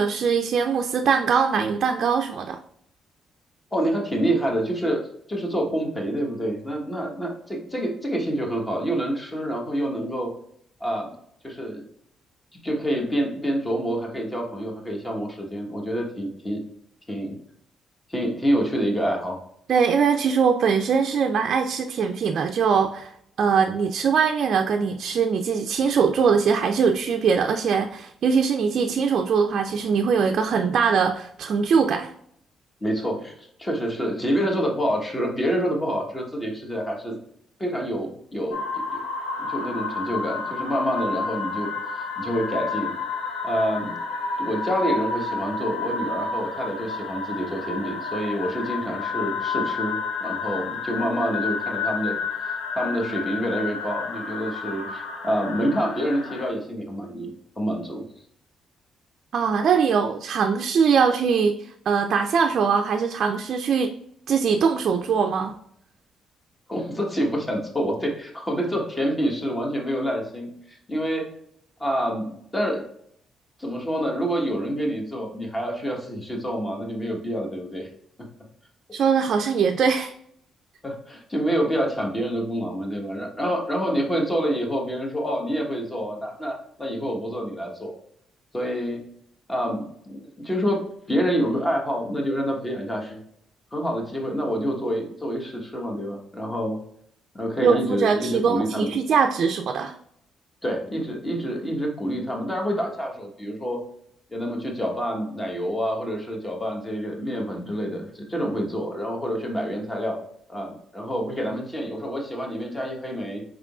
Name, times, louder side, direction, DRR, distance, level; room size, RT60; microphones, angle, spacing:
voice 1, 0.0-2.6 19.7-23.1 23.4-32.1 59.3-63.9 64.3-65.6 78.9-80.1 97.6-99.9, right 6 dB, 60° right, 4 dB, 0.4 m, -22 dB
voice 2, 3.7-5.0 5.3-10.3 10.8-11.1 11.4-11.8 12.6-16.6 17.1-17.3 18.1-19.4 32.8-37.2 37.6-39.0 39.4-42.9 43.4-44.0 44.4-58.1 66.7-71.3 71.8-72.8 73.6-77.9 80.8-87.9 88.5-89.0 89.5-90.8 91.1-93.2 93.7-96.8 97.3-99.0 100.6-103.8 104.3-110.2 110.5-113.4, equal, 15° left, 1 dB, 1.2 m, -27 dB
sound 1, 38.5-56.5, left 4 dB, 75° left, 0.7 m, -30 dB
4.7 x 3.6 x 2.4 m, 0.70 s
cardioid pair, 90°, 0 cm